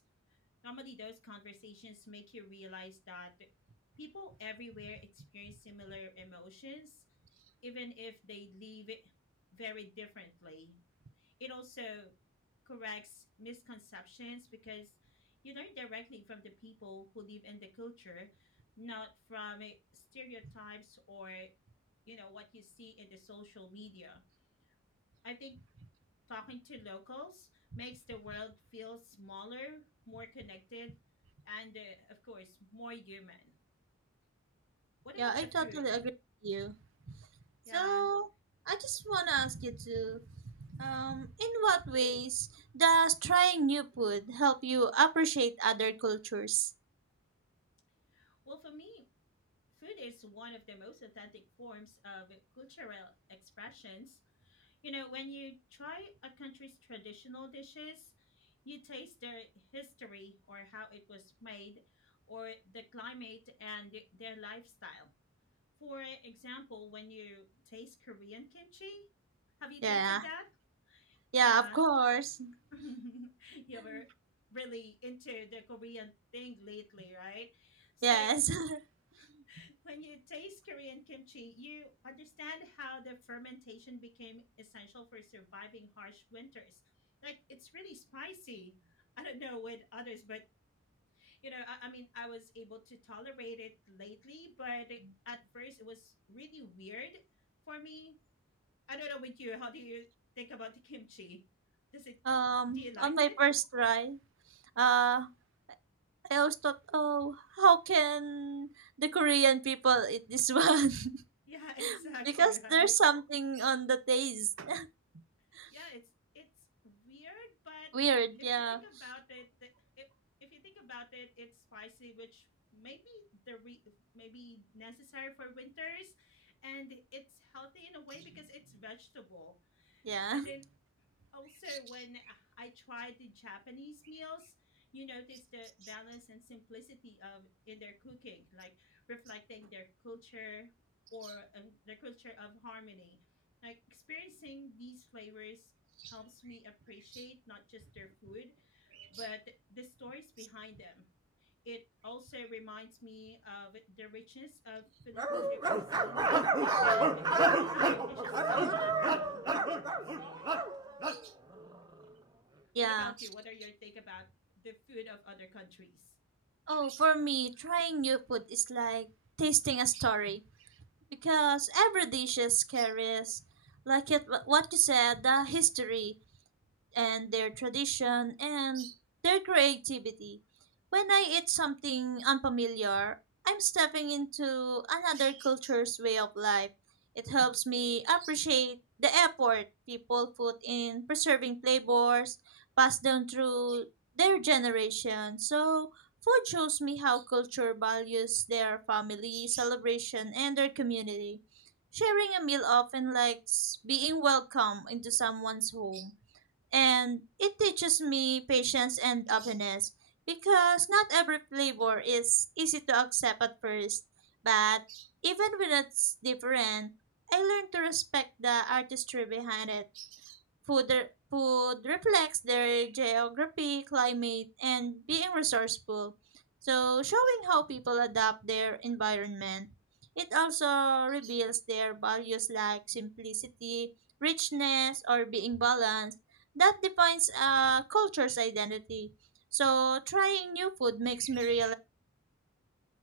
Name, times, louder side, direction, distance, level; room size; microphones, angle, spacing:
voice 1, 0.6-3.3 4.0-6.9 7.6-9.0 9.6-10.8 11.2-12.1 12.7-14.9 15.4-18.3 18.8-21.5 22.1-24.2 25.2-25.5 26.3-27.5 27.8-30.9 31.5-33.5 35.0-36.0 37.7-38.1 48.1-49.1 49.8-53.1 53.6-54.2 54.5-58.1 58.4-65.1 65.8-69.0 69.6-70.4 70.9-71.8 72.7-74.1 74.5-78.4 79.2-86.8 87.2-88.7 89.2-90.4 91.2-95.0 95.3-97.2 97.7-98.2 98.9-100.0 100.4-101.4 101.9-102.1 102.7-103.3 111.5-113.0 115.7-116.0 116.3-116.5 116.8-117.9 118.5-119.7 120.0-120.1 120.4-122.5 122.7-123.8 124.1-129.5 129.8-130.0 130.3-130.6 131.3-140.7 141.1-143.2 143.6-145.7 146.1-149.4 149.7-151.1 151.7-156.3 156.5-157.2 157.7-160.5 162.8-164.2 164.6-166.0, left 3 dB, 75° left, 1.8 m, -48 dB
voice 2, 35.2-36.1 36.4-36.7 37.7-38.3 38.7-40.2 40.8-42.5 42.7-46.7 69.8-70.2 71.3-72.5 78.0-78.8 102.3-104.2 104.8-105.3 106.3-108.7 109.0-111.1 111.8-112.0 112.4-114.9 115.6-115.7 117.9-118.8 130.0-130.5 146.0-146.1 149.0-149.1 156.7-156.8 161.0-161.2 162.8-163.1 166.7-169.1 169.4-170.4 171.2-173.4 173.9-176.1 176.9-178.9 179.2-180.4 180.9-183.2 183.4-186.7 187.2-192.3 192.8-193.9 194.2-195.9 196.3-201.4 201.9-206.1 206.7-209.9 210.3-214.0 214.4-216.9 217.3-220.4 220.7-226.1 226.6-229.7 230.2-233.9 234.2-236.1 236.6-239.1 239.5-241.7, right 6 dB, 70° right, 0.6 m, -29 dB
sound 1, 155.2-161.2, right 3 dB, 20° right, 0.5 m, -30 dB
8.0 x 3.1 x 5.7 m
head